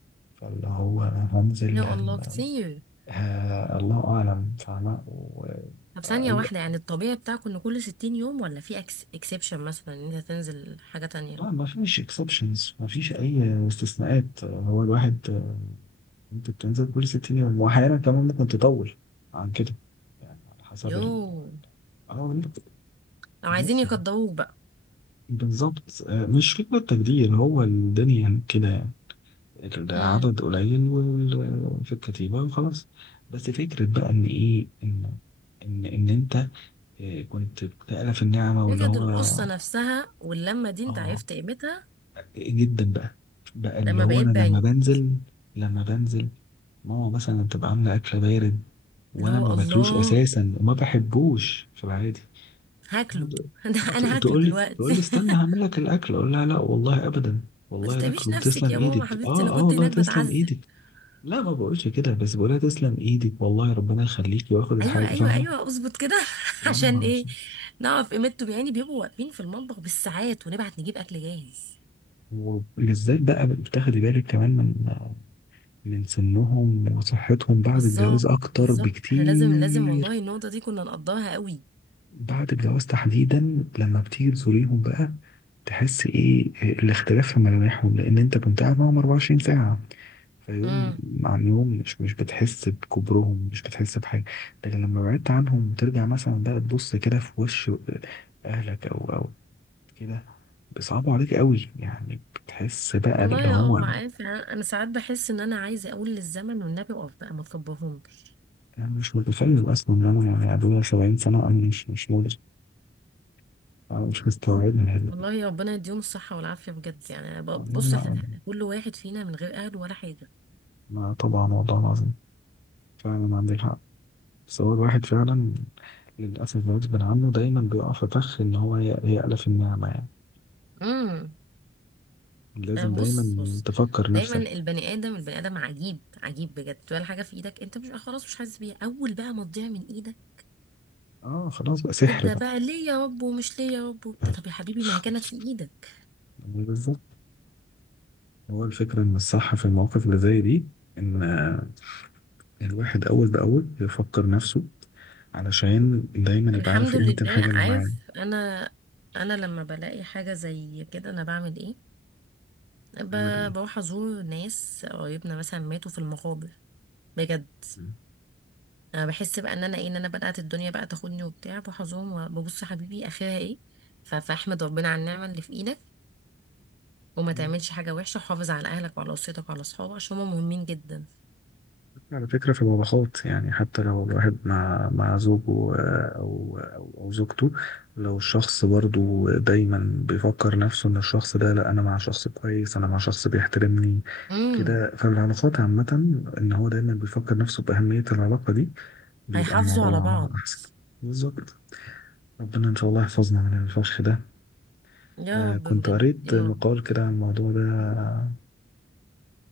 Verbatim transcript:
فاللي هو هنزل يا الله يعني. كتير. آه الله أعلم، فاهمة و... طب ثانية واحدة، يعني الطبيعي بتاعكم ان كل ستين يوم، ولا في اكسبشن مثلا ان انت تنزل حاجة تانية؟ لا، ما فيش اكسبشنز، ما فيش أي استثناءات. هو الواحد آه، أنت بتنزل كل ستين يوم، وأحيانا كمان ممكن تطول عن كده، يعني على حسب ال يو، اه لو عايزين بس يعني يقدروك بقى. بالظبط. آه، مش فكرة تجدير، هو الدنيا يعني كده يعني. امم. العدد قليل وال- في الكتيبة وخلاص. بس فكرة بقى إن إيه، إن إن إن أنت آه، كنت بتألف النعمة واللي فكرة هو القصة نفسها واللمة دي انت آه عرفت قيمتها جدا بقى. بقى اللي لما هو بقيت أنا لما بعيد. بنزل لما بنزل ماما مثلا تبقى عاملة أكل بارد، اللي وأنا هو ما باكلوش الله، أساسا وما بحبوش في العادي. هاكله. انا انا هاكله تقول لي تقول لي دلوقتي. استنى هعمل لك الاكل، اقول لها لا والله ابدا، ما والله تتعبيش اكل نفسك وتسلم يا ماما ايدك. حبيبتي، انا اه اه كنت لا هناك تسلم بتعذب. ايدك. لا ما بقولش كده، بس بقولها تسلم ايدك والله ربنا يخليكي، واخد ايوه الحاجه ايوه فاهمه. ايوه، اظبط كده. عشان اه ايه؟ نعرف قيمته، يعني بيبقوا واقفين في المطبخ بالساعات ونبعت نجيب اكل جاهز. وبالذات بقى بتاخدي بالك كمان من من سنهم وصحتهم بعد الجواز بالظبط اكتر بالظبط، احنا لازم لازم بكتير. والله النقطة دي كنا نقضاها قوي. بعد الجواز تحديدا لما بتيجي تزوريهم بقى، تحس ايه الاختلاف في ملامحهم، لان انت كنت قاعد معاهم أربعة وعشرين ساعه، فيوم امم. عن يوم مش مش بتحس بكبرهم، مش بتحس بحاجة. لكن لما بعدت عنهم ترجع مثلا بقى تبص كده في وش أهلك أو أو كده، بيصعبوا عليك قوي يعني. بتحس بقى اللي والله اه، هو عارف يعني انا ساعات بحس ان انا عايزة اقول للزمن والنبي اقف بقى ما تكبرهمش. أنا مش متخيل أصلا إن أنا يعني أبويا سبعين سنة، أنا مش مش مدرك، أنا مش مستوعبها يعني. والله ربنا يديهم الصحة والعافية بجد، يعني أنا والله ببص لا، في كل واحد فينا من غير اهله ولا حاجة. ما طبعا والله العظيم فعلا عندك حق. بس هو الواحد فعلا للأسف غصب عنه دايما بيقع في فخ إن هو ي- يألف النعمة يعني. امم. لازم بص دايما بص، تفكر دايما نفسك. البني ادم البني ادم عجيب عجيب بجد، ولا حاجة في ايدك انت مش خلاص مش حاسس بيها، اول بقى ما تضيع من ايدك اه خلاص بقى سحر تبدأ بقى. بقى ليه يا رب ومش ليه يا رب وبتاع. طب يا حبيبي ما هي كانت في ايدك. يعني بالظبط. هو الفكرة إن الصح في المواقف اللي زي دي إن آه، الواحد أول بأول يفكر نفسه، علشان دايما يبقى عارف الحمد قيمة لله. الحاجة اللي معاه. عارف انا انا لما بلاقي حاجة زي كده انا بعمل ايه؟ عمل ب- إيه؟ بروح ازور ناس قرايبنا مثلا ماتوا في المقابر. بجد. انا بحس بقى ان انا ايه، ان انا بدأت الدنيا بقى تاخدني وبتاع، بروح ازورهم وببص حبيبي اخرها ايه. ف- فاحمد ربنا على النعمة اللي في ايدك، وما تعملش حاجة وحشة، وحافظ على اهلك وعلى اسرتك وعلى اصحابك عشان هم مهمين جدا. على فكرة في الوضعات يعني، حتى لو الواحد مع مع زوجه آه، أو أو أو زوجته، لو الشخص برضو دايما بيفكر نفسه إن الشخص ده لا أنا مع شخص كويس، أنا مع شخص بيحترمني امم. كده. فالعلاقات عامة إن هو دايما بيفكر نفسه بأهمية العلاقة دي، بيبقى هيحافظوا على الموضوع بعض. أحسن. بالظبط. ربنا إن شاء الله يحفظنا من الفخ ده. يا آه رب كنت بجد قريت يا رب. مقال كده عن الموضوع ده،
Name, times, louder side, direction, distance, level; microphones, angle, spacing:
voice 1, 0.4-2.4 3.1-5.8 6.0-6.5 11.4-15.7 16.3-18.9 19.3-19.8 20.2-20.4 20.6-21.1 22.1-22.5 23.6-23.7 25.3-28.9 29.6-35.2 35.6-36.7 37.0-39.5 40.9-41.2 42.2-43.1 43.5-45.3 45.5-46.3 46.8-48.6 49.1-52.5 53.1-53.4 53.9-60.6 61.2-65.5 66.7-67.1 72.3-75.2 75.8-80.1 82.1-85.2 85.7-90.2 90.5-99.3 100.0-100.4 100.8-102.2 102.5-103.9 108.8-112.4 113.9-115.1 117.6-118.4 120.9-122.2 123.0-123.8 124.5-130.1 132.6-134.4 141.2-142.3 144.2-144.4 144.8-145.0 146.4-147.0 148.5-152.1 152.6-154.7 155.0-158.0 163.1-163.5 167.8-167.9 177.3-177.5 182.1-194.3 194.6-199.0 199.3-200.6 201.0-202.1 202.4-204.3 205.3-208.5, left 3 dB, 55° left, 0.5 m, -23 dB
voice 2, 1.7-2.8 5.9-11.4 20.8-21.6 23.4-24.5 29.9-30.3 38.7-41.8 43.8-44.7 49.2-50.2 52.8-55.4 57.8-60.4 64.8-71.5 77.7-78.2 78.6-81.6 90.6-91.0 103.2-108.0 115.1-120.2 130.8-131.3 132.8-133.5 134.1-140.1 142.1-146.0 156.5-157.8 158.1-158.7 159.1-161.8 162.9-166.5 167.2-167.5 168.9-173.6 174.1-175.8 177.2-181.1 194.3-194.8 199.3-200.7 205.2-206.5, right 4 dB, 70° right, 0.8 m, -29 dB
head